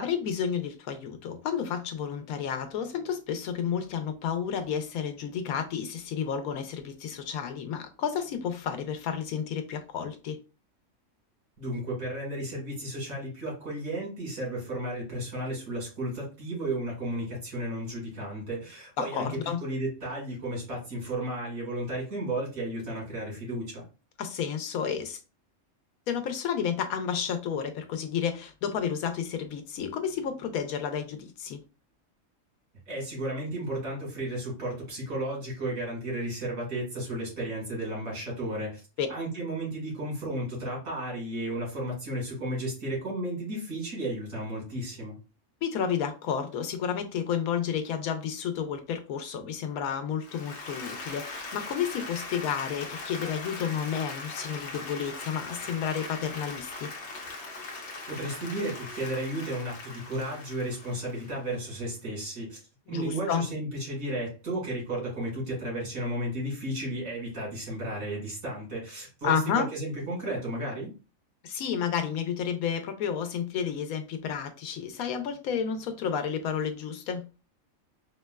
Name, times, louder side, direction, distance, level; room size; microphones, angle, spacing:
voice 1, 0.0-10.4 19.0-19.6 24.2-25.2 26.1-31.6 39.0-39.1 45.6-56.9 62.9-63.5 69.2-69.7 71.4-77.3, left 7 dB, 90° left, 1.0 m, -31 dB
voice 2, 11.6-19.3 19.6-23.8 32.9-38.8 39.1-45.2 58.1-62.6 62.9-70.9, right 1 dB, 85° right, 2.4 m, -33 dB
Applause, 50.2-61.6, left 3 dB, 60° left, 1.0 m, -40 dB
4.4 x 2.1 x 2.2 m
omnidirectional pair, 1.5 m